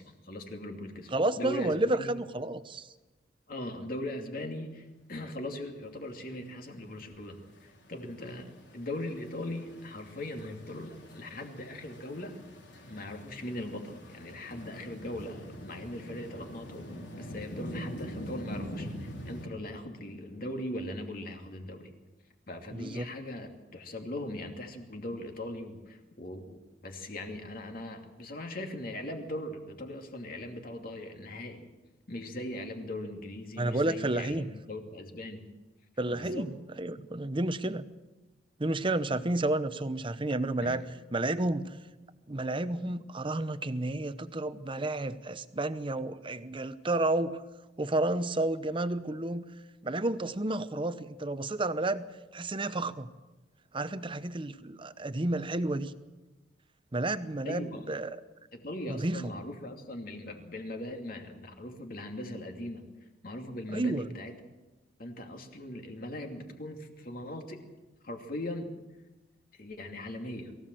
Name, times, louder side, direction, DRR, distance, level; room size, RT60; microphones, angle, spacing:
voice 1, 0.0-2.1 3.5-12.4 12.9-16.9 17.1-21.9 22.5-31.7 32.1-35.5 36.1-36.5 40.6-40.9 57.4-58.0 58.5-62.9 63.2-64.3 65.0-67.6 68.0-68.7 69.5-70.5, left 1 dB, 50° left, 4 dB, 2.6 m, -40 dB
voice 2, 1.1-2.9 22.7-23.1 33.6-34.5 36.0-36.5 36.8-37.8 38.6-40.9 41.1-41.8 42.3-47.4 47.8-49.4 49.8-52.1 52.3-53.1 53.7-55.9 56.9-58.1 58.9-59.3 63.7-64.1, right 2 dB, 25° right, 12 dB, 0.9 m, -31 dB
sound 1, 6.7-19.5, equal, 70° left, 4.0 m, -44 dB
22.5 x 16.0 x 7.8 m, 1.1 s
head